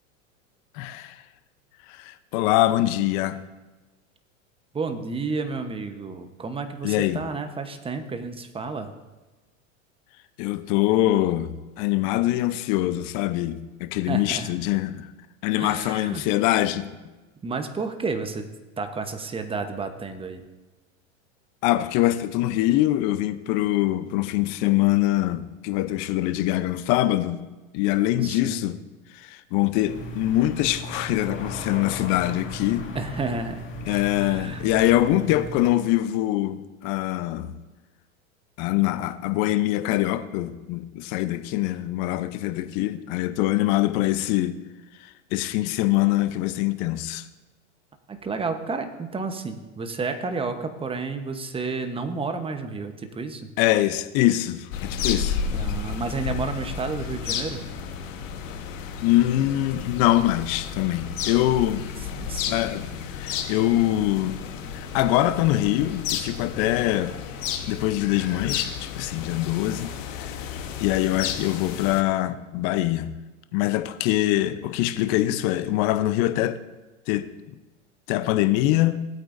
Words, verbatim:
Olá, bom dia. Bom dia, meu amigo. Como é que E você tá, aí? né? Faz tempo que a gente se fala. Eu tô animado e ansioso, sabe? Aquele misto de animação e ansiedade. Mas por que você tá com essa ansiedade batendo aí? Ah, porque vai ser- eu tô no Rio, eu vim pro, pro um fim de semana que vai ter o show da Lady Gaga no sábado. E além Sim. disso, vão ter muitas coisas acontecendo na cidade aqui. É, e aí, há algum tempo que eu não vivo a, na- a boemia carioca, eu, eu saí daqui, né? Eu morava aqui, saí daqui. Aí eu tô animado para esse, esse fim de semana que vai ser intenso. Ah, que legal. Cara, então assim, você é carioca, porém você não mora mais no Rio, é tipo isso? É isso, isso. É tipo isso. Ah, mas ainda mora no estado do Rio de Janeiro? Hum, não mais também. Eu, é, eu agora tô no Rio e fico até depois de Dia das Mães, tipo assim, dia doze. E aí eu acho que eu vou pra Bahia. Mas é porque o que explica isso é, eu morava no Rio até ter, ter a pandemia.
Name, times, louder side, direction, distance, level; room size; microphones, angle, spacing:
voice 1, 0.7-1.2 1.9-3.4 6.8-7.2 10.4-15.1 15.4-16.9 21.6-27.4 27.7-28.8 29.1-32.9 33.9-37.6 38.6-44.6 45.3-47.3 53.6-55.4 59.0-61.8 62.5-62.9 63.1-64.4 64.7-67.1 67.7-73.2 73.5-76.6 77.1-77.3 78.1-79.0, left 15 dB, 50° left, 0.8 m, -24 dB
voice 2, 4.7-8.9 14.1-14.5 15.6-16.3 16.7-16.8 17.4-18.4 18.8-20.4 28.2-28.7 32.9-33.5 33.9-34.6 48.1-53.5 55.5-57.7 62.2-62.5, right 4 dB, 15° right, 1.0 m, -31 dB
sound 1, 29.8-35.7, equal, 30° left, 1.8 m, -36 dB
sound 2, 54.7-72.0, left 7 dB, 70° left, 1.3 m, -32 dB
18.0 x 8.8 x 2.6 m
hypercardioid pair, 105°, 39 cm